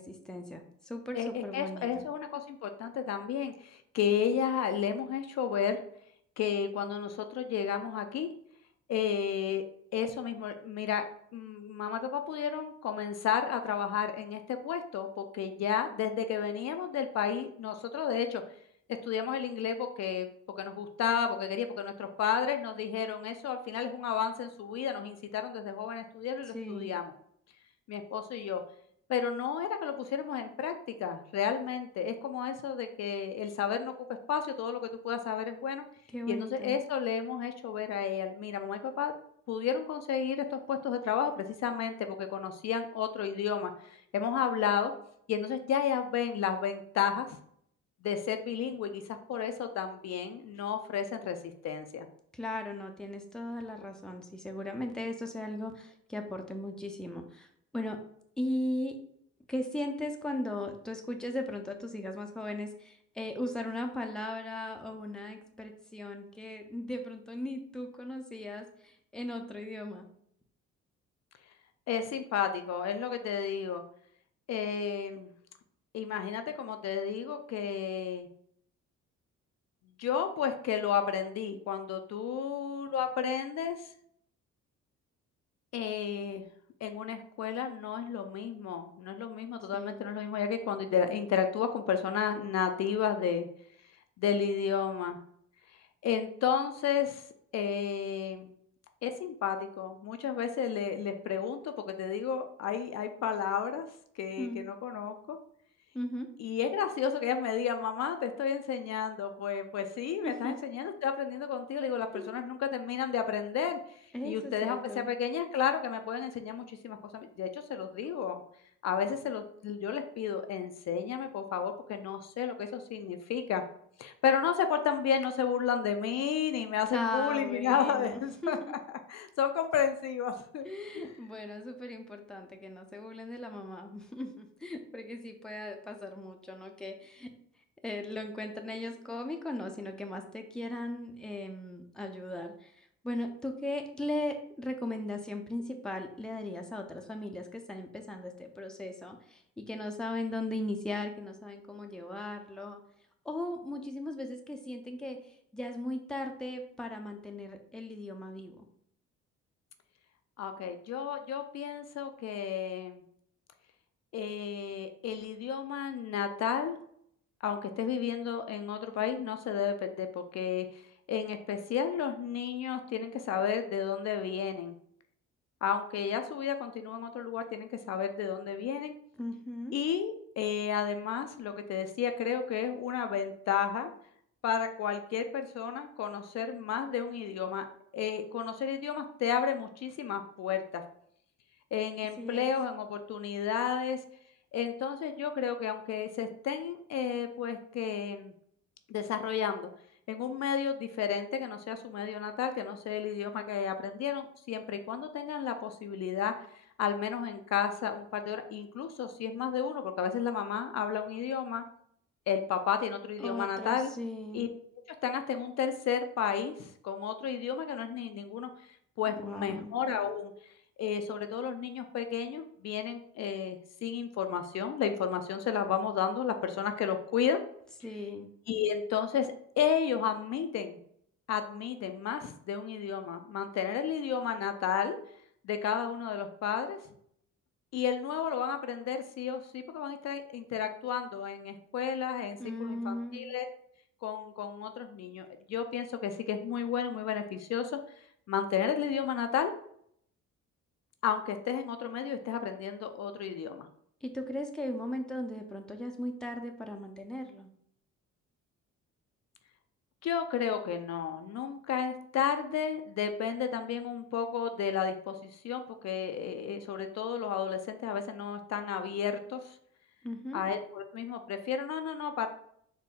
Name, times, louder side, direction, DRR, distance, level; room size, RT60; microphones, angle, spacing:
voice 1, 0.0-2.1 26.5-26.9 36.1-36.8 52.3-58.0 58.4-59.0 59.5-70.1 89.7-90.0 104.4-104.6 105.9-106.3 110.2-110.5 112.1-112.3 114.1-115.1 126.9-128.7 130.6-137.3 137.8-152.8 153.2-155.2 155.5-158.7 179.2-179.7 192.2-192.5 213.2-214.5 219.1-219.7 227.8-228.3 242.4-243.2 254.0-257.5 270.0-270.4, left 1 dB, ahead, 3 dB, 0.5 m, -38 dB
voice 2, 1.1-5.8 6.4-8.3 8.9-9.6 9.9-11.0 11.3-18.4 19.0-20.3 20.6-27.1 27.9-28.6 29.1-33.9 34.3-35.8 36.3-39.1 39.5-44.9 45.3-47.4 48.0-52.1 71.9-73.8 74.5-75.3 75.9-78.3 80.0-83.9 85.7-86.5 86.8-93.5 94.2-95.2 96.0-97.2 97.5-98.5 99.0-103.9 104.2-105.4 106.4-118.4 118.8-123.6 124.0-128.8 129.1-130.7 130.9-131.0 160.4-163.0 164.1-166.8 167.4-170.8 171.1-174.7 175.6-178.9 179.7-183.9 184.4-187.7 187.9-190.8 191.7-194.0 194.5-198.3 198.9-199.7 200.1-206.3 206.8-211.6 212.3-213.9 214.3-214.5 215.0-218.5 219.0-220.5 220.8-227.4 228.5-230.8 231.3-235.0 235.4-236.8 237.7-243.5 244.0-249.5 251.0-253.7 260.0-269.5 270.3-272.3, left 8 dB, 60° left, 7 dB, 0.5 m, -32 dB
4.2 x 2.1 x 3.6 m, 0.66 s
cardioid pair, 90°, 30 cm